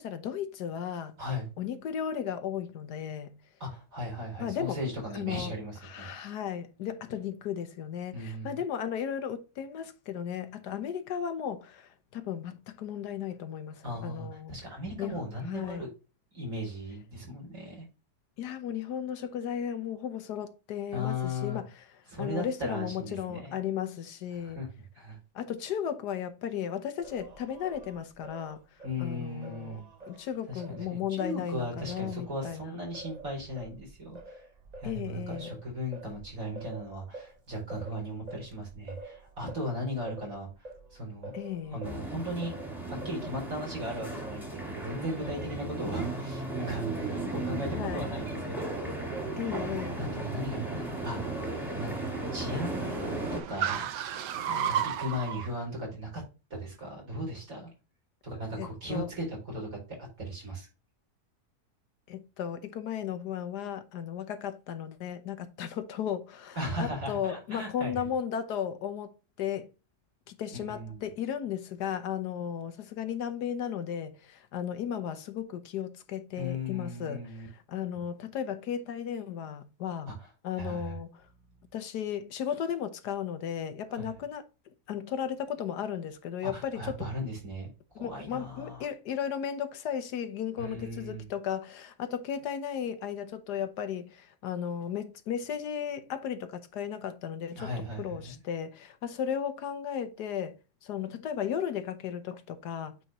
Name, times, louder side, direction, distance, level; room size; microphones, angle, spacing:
voice 1, 0.0-1.1 1.6-3.4 4.4-4.8 5.1-5.5 5.8-14.5 15.0-15.2 15.5-15.8 18.4-21.8 22.2-24.6 25.3-28.6 29.0-32.8 34.8-35.5 41.3-41.8 47.8-48.0 49.4-50.2 54.1-54.2 54.5-54.7 58.6-59.1 62.1-69.7 70.3-80.1 80.4-81.3 81.7-84.5 84.9-87.0 88.0-97.7 98.0-103.0, left 9 dB, 80° left, 1.4 m, -35 dB
voice 2, 3.6-6.4 8.1-8.6 13.8-15.9 16.3-17.8 20.9-21.6 22.1-23.5 24.3-24.7 24.9-25.2 28.8-29.9 30.5-30.6 30.9-34.4 34.8-40.5 40.9-41.3 41.7-42.5 42.9-48.9 50.0-51.4 51.8-53.0 53.3-53.9 54.7-56.2 56.5-57.7 58.2-60.7 66.6-68.1 70.5-71.0 76.4-77.5 80.1-80.3 80.6-80.9 84.0-84.1 86.4-88.9 90.6-91.3 97.5-98.4, left 1 dB, 55° right, 4.8 m, -37 dB
Singing, 27.0-31.4 31.8-42.1 42.4-43.4, right 2 dB, 35° right, 0.7 m, -48 dB
sound 1, 41.8-53.4, right 2 dB, ahead, 1.9 m, -35 dB
Car, 46.6-55.5, right 9 dB, 90° right, 1.4 m, -37 dB
8.8 x 4.5 x 2.9 m
omnidirectional pair, 1.7 m